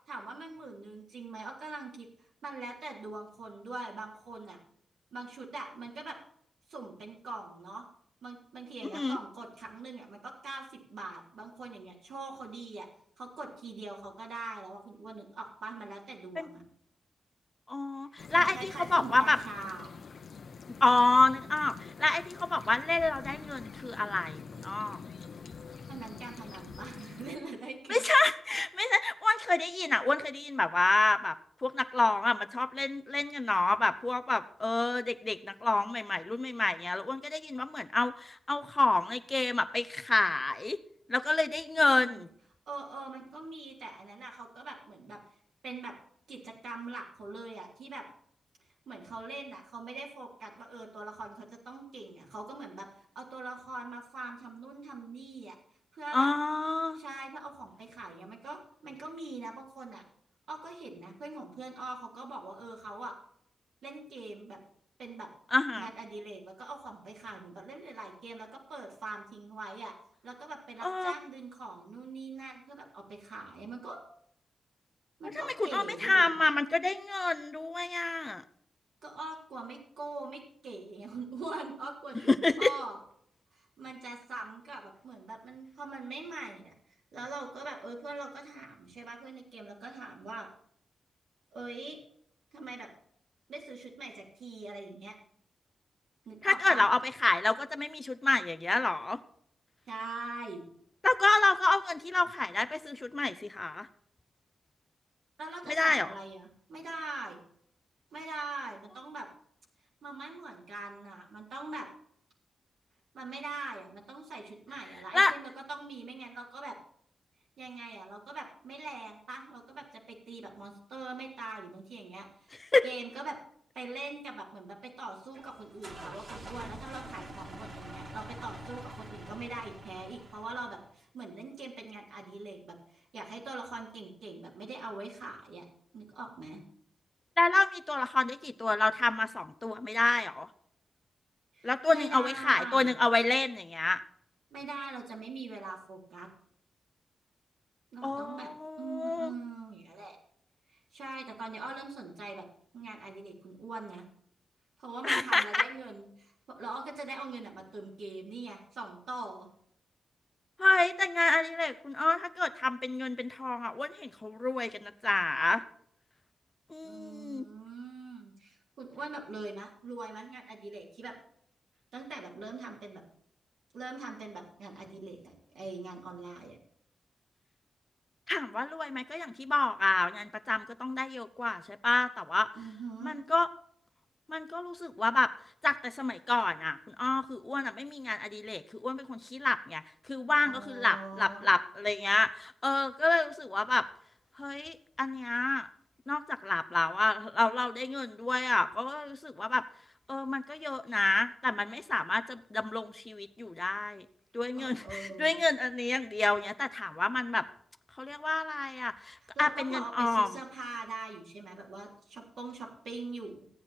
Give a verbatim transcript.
ถามว่ามันหมื่นหนึ่งจริงไหมอ้อกำลังคิดมันแล้วแต่ดวงคนด้วยบางคนอ่ะบางชุดอ่ะมันก็แบบสุ่มเป็นกล่องเนาะบางบางทีอย่างเงี้ยกล่องกดครั้งหนึ่งอ่ะมันก็เก้าสิบบาทบางคนอย่างเงี้ยโชคเขาดีอ่ะเขากดทีเดียวเขาก็ได้แล้วว่าคุณวันหนึ่งออกปั้นมันแล้วแต่ดวงอ่ะอ๋อแล้วไอ้ที่เขาบอกว่าแบบอ๋อนึกออกแล้วไอ้ที่เขาบอกว่าเล่นเราได้เงินคืออะไรอ๋อพนันการพนันปะเล่นเราได้ไม่ใช่ไม่ใช่อ้วนเคยได้ยินอ่ะอ้วนเคยได้ยินแบบว่าแบบพวกนักร้องอ่ะมันชอบเล่นเล่นกันเนาะแบบพวกแบบเออเด็กๆนักร้องใหม่ๆรุ่นใหม่ๆเนี้ยแล้วอ้วนก็ได้ยินว่าเหมือนเอาเอาของในเกมอ่ะไปขายแล้วก็เลยได้เงินเออเออมันก็มีแต่อันนั้นอ่ะเขาก็แบบเหมือนแบบเป็นแบบกิจกรรมหลักเขาเลยอ่ะที่แบบเหมือนเขาเล่นอ่ะเขาไม่ได้โฟกัสว่าเออตัวละครเขาจะต้องเก่งอ่ะเขาก็เหมือนแบบเอาตัวละครมาฟาร์มทำนู่นทำนี่อ่ะเพื่อใช่เพื่อเอาของไปขายเนี่ยมันก็มันก็มีนะบางคนอ่ะอ้อก็เห็นนะเพื่อนของเพื่อนอ้อเขาก็บอกว่าเออเขาอ่ะเล่นเกมแบบเป็นแบบงานอดิเรกแล้วก็เอาของไปขายเหมือนแบบเล่นหลายเกมแล้วก็เปิดฟาร์มทิ้งไว้อ่ะแล้วก็แบบไปรับจ้างดึงของนู่นนี่นั่นเพื่อแบบเอาไปขายมันก็มันทำไมคุณอ้อไม่ทำมามันก็ได้เงินด้วยอ่ะก็อ้อกลัวไม่โก้ไม่เก๋คุณอ้วนอ้อกลัวอ้อมันจะซ้ำกับแบบเหมือนแบบมันพอมันไม่ใหม่เนี่ยแล้วเราก็แบบเออเพื่อนเราก็ถามใช่ป่ะเพื่อนในเกมเราก็ถามว่าเอ้ยทำไมแบบไม่ซื้อชุดใหม่จากทีอะไรอย่างเงี้ยถ้าเกิดเราเอาไปขายเราก็จะไม่มีชุดใหม่อย่างเงี้ยหรอใช่แล้วก็เราก็เอาเงินที่เราขายได้ไปซื้อชุดใหม่สิคะแล้วเราไม่ได้หรออะไรอ่ะไม่ได้ไม่ได้มันต้องแบบมันไม่เหมือนกันอ่ะมันต้องแบบมันไม่ได้อ่ะมันต้องใส่ชุดใหม่อะไรซึ่งเราก็ต้องมีไม่งั้นเราก็แบบยังไงอ่ะเราก็แบบไม่แรงปะเราก็แบบจะไปตีแบบมอนสเตอร์ไม่ตายหรือบางทีอย่างเงี้ยเกมก็แบบไปเล่นกับแบบเหมือนแบบไปต่อสู้กับคนอื่นแต่ว่าคนอ้วนแล้วถ้าเราขายของหมดอย่างเงี้ยเราไปต่อสู้กับคนอื่นก็ไม่ได้อีกแพ้อีกเพราะว่าเราแบบเหมือนเล่นเกมเป็นงานอดิเรกแบบอยากให้ตัวละครเก่งๆแบบไม่ได้เอาไว้ขายอ่ะนึกออกไหมแต่เรามีตัวละครได้กี่ตัวเราทำมาสองตัวไม่ได้หรอแล้วตัวหนึ่งเอาไว้ขายตัวหนึ่งเอาไว้เล่นอย่างเงี้ยไม่ได้เราจะไม่มีเวลาโฟกัสเราต้องแบบอืมอย่างนี้แหละใช่แต่ตอนนี้อ้อเริ่มสนใจแบบงานอดิเรกคุณอ้วนนะเพราะว่ามันทำแล้วได้เงินแล้วอ้อก็จะได้เอาเงินมาเติมเกมนี่ไงสองต่อเฮ้ยแต่งานอดิเรกคุณอ้อถ้าเกิดทำเป็นเงินเป็นทองอ่ะอ้วนเห็นเขารวยกันนะจ๊ะอืมคุณอ้วนแบบเลยนะรวยมั้ยงานอดิเรกที่แบบตั้งแต่แบบเริ่มทำเป็นแบบเริ่มทำเป็นแบบงานอดิเรกไองานออนไลน์อะถามว่ารวยไหมก็อย่างที่บอกอ่ะงานประจำก็ต้องได้เยอะกว่าใช่ป่ะแต่ว่ามันก็มันก็รู้สึกว่าแบบจากแต่สมัยก่อนอ่ะคุณอ้อคืออ้วนอ่ะไม่มีงานอดิเรกคืออ้วนเป็นคนขี้หลับไงคือว่างก็คือหลับหลับหลับอะไรเงี้ยเออก็เลยรู้สึกว่าแบบเฮ้ยอันเนี้ยนอกจากหลับแล้วอ่ะเราเราได้เงินด้วยอ่ะก็รู้สึกว่าแบบเออมันก็เยอะนะแต่มันไม่สามารถจะดำรงชีวิตอยู่ได้ด้วยเงินด้วยเงินอันนี้อย่างเดียวเนี้ยแต่ถามว่ามันแบบเขาเรียกว่าอะไรอ่ะอ่ะเป็นเงินออมเสื้อผ้าได้อยู่ใช่ไหมแบบว่าช้อปปิ้งช้อปปิ้งอยู่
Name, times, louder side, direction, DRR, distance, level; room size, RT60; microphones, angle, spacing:
voice 1, 0.1-2.1 2.4-4.6 5.1-6.2 6.7-7.8 8.2-12.9 13.2-16.6 18.1-19.9 25.9-28.0 41.7-42.3 42.7-45.2 45.6-45.9 46.3-48.0 48.9-55.6 55.9-56.3 56.9-60.0 60.5-63.1 63.8-64.6 65.0-65.3 65.8-69.9 70.2-74.0 75.2-76.4 79.0-82.3 82.6-83.0 83.5-86.7 87.1-90.5 91.5-92.0 92.5-92.9 93.5-95.1 96.3-96.8 99.9-100.6 105.4-107.4 108.1-109.3 110.0-111.9 113.1-116.8 117.6-122.5 122.8-123.4 123.7-135.6 135.9-136.6 141.5-142.9 144.5-146.3 147.9-148.5 148.8-150.2 150.7-152.4 152.7-154.1 154.8-156.3 156.6-159.5 166.8-171.2 171.9-173.0 173.7-176.6 182.5-183.2 190.4-191.5 204.6-205.3 209.2-213.5, right 3 dB, 85° right, -2 dB, 3.8 m, -43 dB
voice 2, 8.8-9.2 16.4-16.5 17.7-19.4 20.8-25.0 27.9-31.3 31.6-40.8 41.1-42.3 56.1-57.0 65.5-65.9 70.8-71.1 75.3-78.4 82.3-82.7 96.4-99.2 101.0-103.9 105.7-106.1 115.1-115.3 122.7-122.9 137.4-140.5 141.6-144.0 148.0-149.3 155.0-155.6 160.6-165.6 166.7-167.5 178.3-182.5 183.0-183.5 184.3-185.3 185.6-189.8 190.1-193.9 194.4-195.7 196.1-199.6 200.1-204.0 204.3-207.4 208.0-210.3, left 2 dB, 20° left, 11 dB, 0.7 m, -29 dB
sound 1, 18.2-27.4, left 5 dB, 55° left, 0.9 m, -46 dB
sound 2, 125.3-130.9, right 1 dB, 50° right, 2.4 m, -46 dB
16.0 x 9.5 x 4.4 m, 0.67 s
wide cardioid pair, 135°, 0 cm